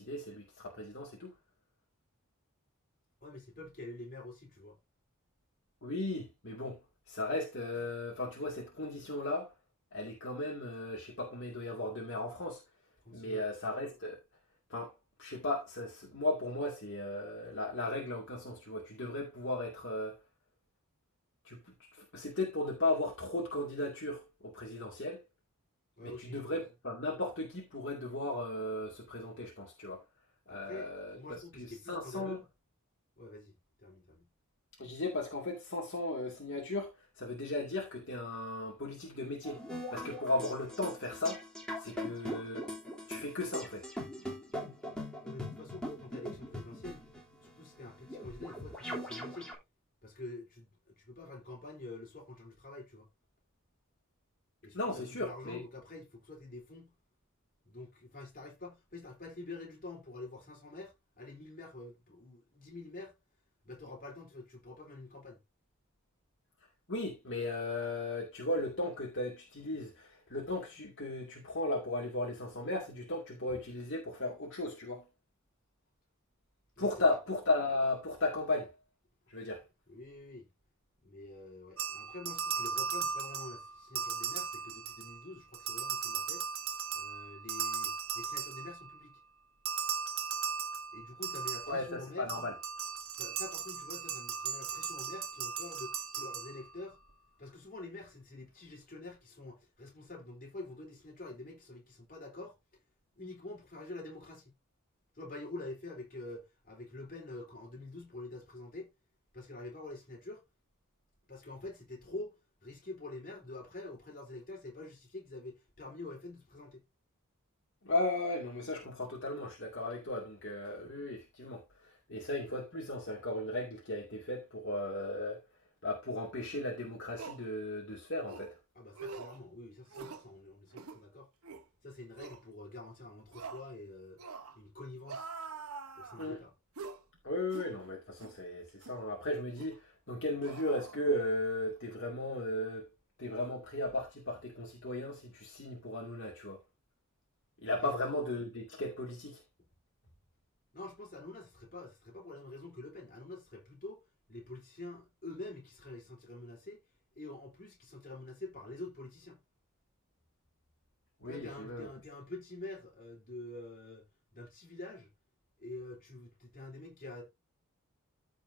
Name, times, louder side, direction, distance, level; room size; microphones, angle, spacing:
voice 1, 0.0-1.3 5.8-6.8 7.1-9.5 9.9-12.6 13.1-14.2 14.7-14.9 15.2-20.2 21.4-25.2 26.0-30.0 30.5-32.4 34.8-39.6 39.9-41.4 41.8-42.7 43.1-43.9 54.7-55.6 66.9-75.0 76.8-78.7 79.3-79.6 91.7-92.5 117.8-125.4 125.8-128.6 136.2-136.4 137.2-142.9 143.2-146.6 147.6-149.4 161.2-161.9, left 2 dB, 55° left, 2.4 m, -36 dB
voice 2, 3.2-4.8 13.0-13.5 26.0-26.6 30.5-32.4 33.2-34.3 45.2-47.1 47.4-49.5 50.0-53.1 54.6-56.9 57.6-63.1 63.6-65.4 76.8-77.2 79.9-80.5 81.0-86.5 86.9-89.2 90.9-92.3 93.1-97.0 97.4-102.6 103.2-104.5 105.2-108.9 109.3-110.4 111.3-116.8 128.8-134.2 134.5-135.3 136.0-136.5 147.7-147.9 150.7-154.0 154.3-156.8 157.2-159.4 161.2-164.1 164.3-165.1 165.6-167.2, left 2 dB, 40° left, 3.6 m, -47 dB
sound 1, 39.4-49.5, left 1 dB, 5° left, 3.1 m, -42 dB
sound 2, 81.8-85.2 85.5-89.0 89.7-96.9, right 7 dB, 65° right, 1.5 m, -37 dB
sound 3, 126.5-126.6 127.2-127.4 128.3-128.5 129.0-129.4 129.9-130.3 130.7-131.0 131.4-131.6 132.2-132.4 133.3-133.6 134.2-134.6 135.1-136.3 136.8-137.0 137.5-137.7 138.2-138.4 138.8-139.0 139.6-139.8 140.4-141.5 141.8-141.9, right 4 dB, 85° right, 1.1 m, -45 dB
14.5 x 5.1 x 2.7 m
head